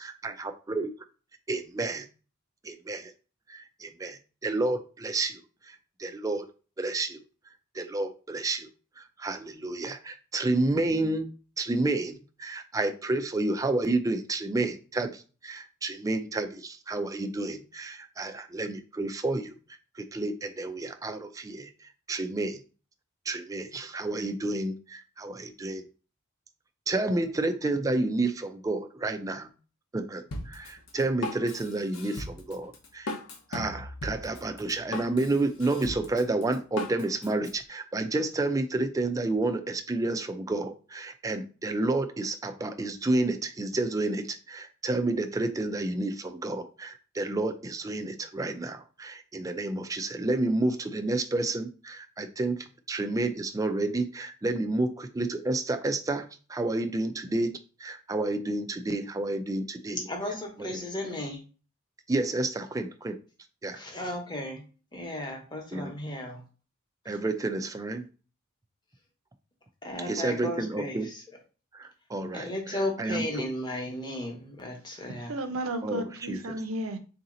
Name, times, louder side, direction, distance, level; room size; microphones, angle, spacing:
voice 1, 0.0-0.9 1.5-2.1 2.6-3.1 3.5-5.4 5.7-6.5 6.8-7.2 7.7-8.7 9.0-19.5 20.1-21.7 22.1-22.6 23.3-25.8 26.9-29.5 29.9-33.1 33.5-60.0 60.6-60.7 62.1-63.2 63.6-63.8 65.7-65.9 67.1-68.1 70.1-71.1 71.7-73.2 75.8-76.0 76.3-76.4, right 2 dB, 15° right, 0.3 m, -30 dB
Drum kit, 30.3-37.5, left 2 dB, 80° left, 0.9 m, -38 dB
voice 2, 59.9-61.4 63.7-64.6 64.9-66.4 67.1-67.2 69.8-71.2 72.3-75.3, left 1 dB, 20° left, 1.0 m, -35 dB
voice 3, 74.9-77.0, right 1 dB, 70° right, 0.6 m, -34 dB
3.9 x 2.8 x 3.7 m
head